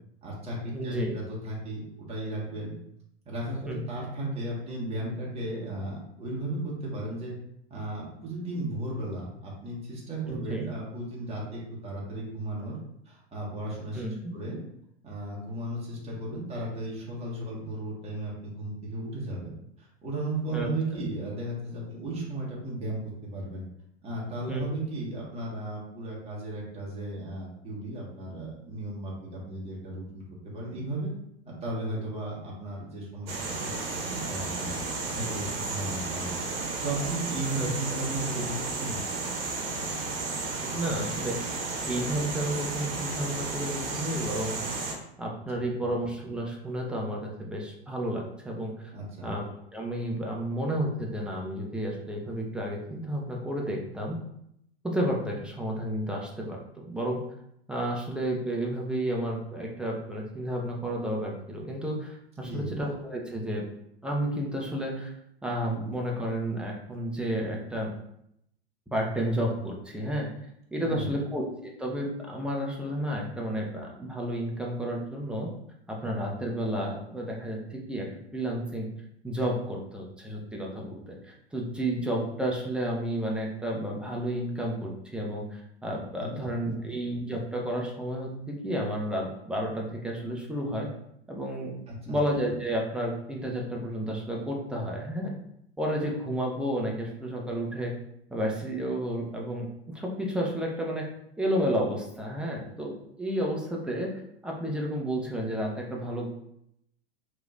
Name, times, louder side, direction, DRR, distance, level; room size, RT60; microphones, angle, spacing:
voice 1, 0.2-2.7 3.2-7.3 7.7-12.7 13.0-14.6 15.0-23.0 23.3-23.6 24.0-31.1 31.4-33.3 33.6-33.7 34.1-34.8 35.1-36.4 36.8-39.0 48.9-49.3 62.4-62.7 70.8-71.2 86.2-86.9 91.9-92.2, right 1 dB, 20° right, -5 dB, 1.5 m, -35 dB
voice 2, 0.7-1.2 3.7-3.8 10.3-10.6 13.9-14.2 20.5-20.7 24.5-24.7 37.6-38.0 40.7-41.4 41.8-44.6 45.2-48.9 49.2-49.4 49.7-54.2 54.8-57.2 57.7-63.6 64.0-65.1 65.4-67.9 68.9-70.3 70.7-75.5 75.9-78.9 79.2-90.9 91.3-91.8 92.1-95.3 95.8-97.9 98.3-101.1 101.4-104.1 104.4-106.4, right 1 dB, 5° right, -1 dB, 0.8 m, -31 dB
sound 1, 33.3-45.0, right 3 dB, 60° right, 1.0 m, -33 dB
4.8 x 3.2 x 2.5 m, 0.77 s
hypercardioid pair, 100°, 32 cm